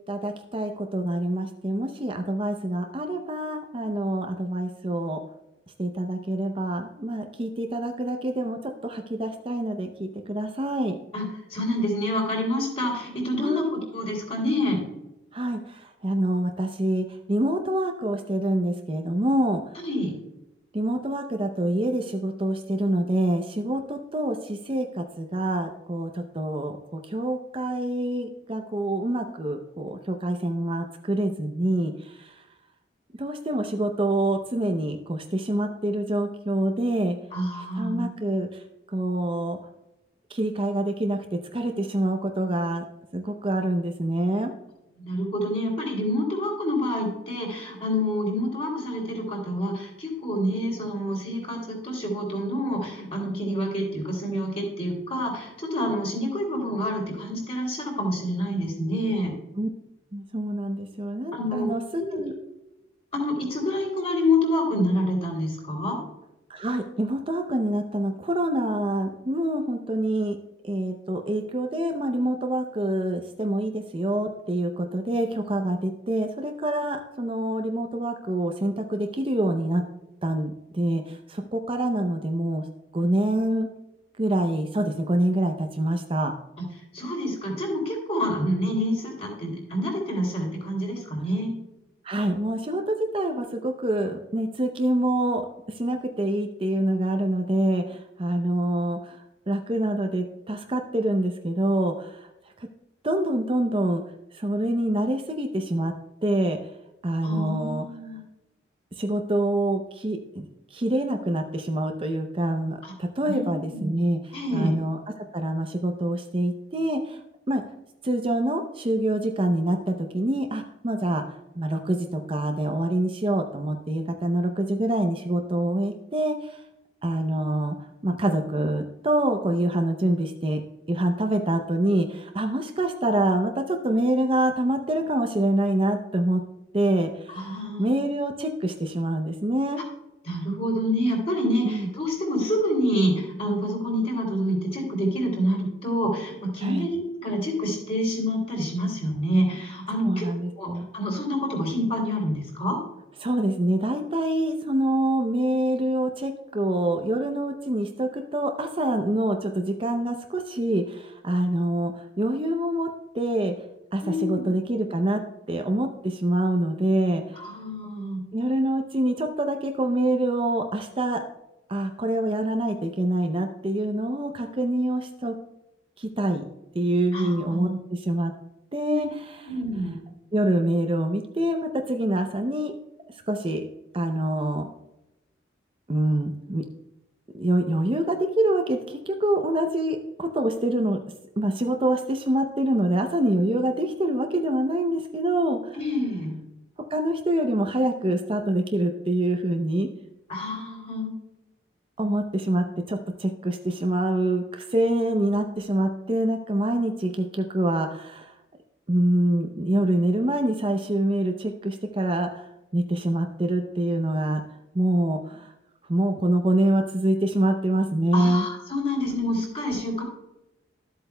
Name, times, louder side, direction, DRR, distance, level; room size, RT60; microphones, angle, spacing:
voice 1, 0.1-5.2 5.8-11.0 13.4-13.7 15.3-19.6 20.7-32.4 33.2-37.2 37.5-38.6 38.9-39.6 40.3-41.2 41.5-42.8 43.1-44.5 59.6-59.7 60.1-62.3 66.5-70.4 70.6-79.8 80.2-82.6 82.9-83.7 84.2-86.3 92.0-95.4 95.7-99.2 99.5-102.3 102.6-102.7 103.0-104.0 104.3-105.9 106.2-106.6 107.0-107.8 109.0-110.5 110.7-115.0 115.3-117.2 117.5-117.6 118.0-121.2 121.6-126.6 127.0-127.7 128.0-130.6 130.9-136.4 136.7-137.5 137.8-139.8 141.6-141.9 146.6-146.9 150.0-150.9 153.2-162.9 163.1-163.5 163.9-165.2 165.5-167.4 168.3-171.2 171.7-175.3 176.0-176.5 176.7-178.3 178.7-179.5 180.3-182.7 183.3-183.6 183.9-184.7 185.9-186.6 187.3-191.0 191.4-195.8 196.9-199.9 202.0-208.3 208.9-212.5 212.7-214.4 214.7-215.5 215.9-218.5, right 1 dB, 30° right, 4 dB, 0.6 m, -26 dB
voice 2, 11.1-14.8 19.8-20.1 37.3-38.1 45.0-59.3 61.3-61.7 63.1-66.0 86.9-91.5 107.2-108.2 112.8-112.9 113.3-113.9 114.3-114.7 137.3-137.9 140.2-150.3 150.6-150.7 150.9-152.8 164.0-164.5 167.3-168.2 177.1-177.8 178.9-179.0 179.5-180.0 195.7-196.3 200.3-201.1 218.1-220.0, equal, 35° left, 0 dB, 3.0 m, -27 dB
13.0 x 8.0 x 2.2 m, 0.93 s
head